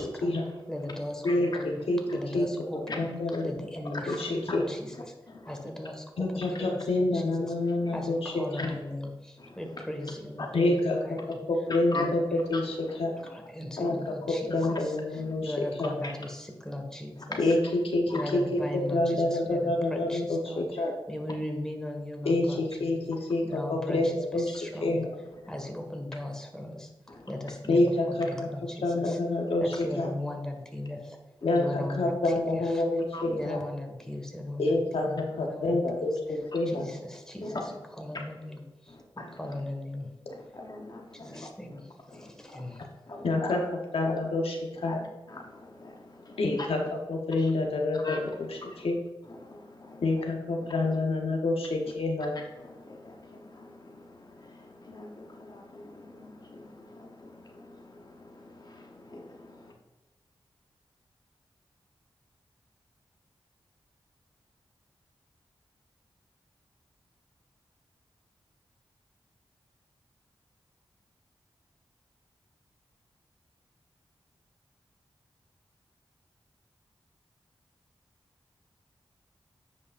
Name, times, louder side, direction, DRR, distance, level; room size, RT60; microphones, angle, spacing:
voice 1, 0.7-1.8 2.1-3.1 3.4-5.1 5.5-7.5 7.9-11.4 11.9-12.1 13.2-17.4 18.1-23.0 23.4-25.0 25.5-26.9 27.3-29.2 29.6-31.2 31.5-32.8 33.3-36.2 36.7-37.7 38.0-40.1 41.1-42.8, left 1 dB, 5° left, 2 dB, 1.7 m, -38 dB
voice 2, 1.3-1.6 2.1-2.2 2.9-3.0 4.1-4.6 5.3-5.6 7.8-8.1 8.6-8.7 9.4-9.6 10.4-10.5 11.9-12.1 12.5-13.0 14.6-14.7 15.2-15.3 16.0-16.1 17.3-17.4 18.1-18.3 27.1-27.3 31.4-31.5 33.1-33.4 37.4-37.7 38.9-39.4 40.3-41.5 42.1-42.6 43.1-43.5 44.1-44.2 44.8-46.7 47.4-47.5 47.9-48.8 49.3-50.2 50.6-50.9 52.6-59.7, left 2 dB, 45° left, 1 dB, 1.0 m, -42 dB
voice 3, 3.0-3.5 4.1-4.7 6.2-8.7 10.5-11.2 11.5-13.1 13.8-14.0 14.3-15.5 15.8-15.9 17.4-17.6 17.9-18.6 18.9-20.9 22.2-24.5 24.8-25.1 27.7-28.5 28.8-30.1 31.4-33.6 34.6-36.8 43.2-43.6 43.9-44.6 44.8-44.9 46.4-46.8 47.1-49.0 50.0-52.3, left 2 dB, 85° left, 1 dB, 1.0 m, -27 dB
9.6 x 5.4 x 2.5 m, 1.1 s
cardioid pair, 50°, 10 cm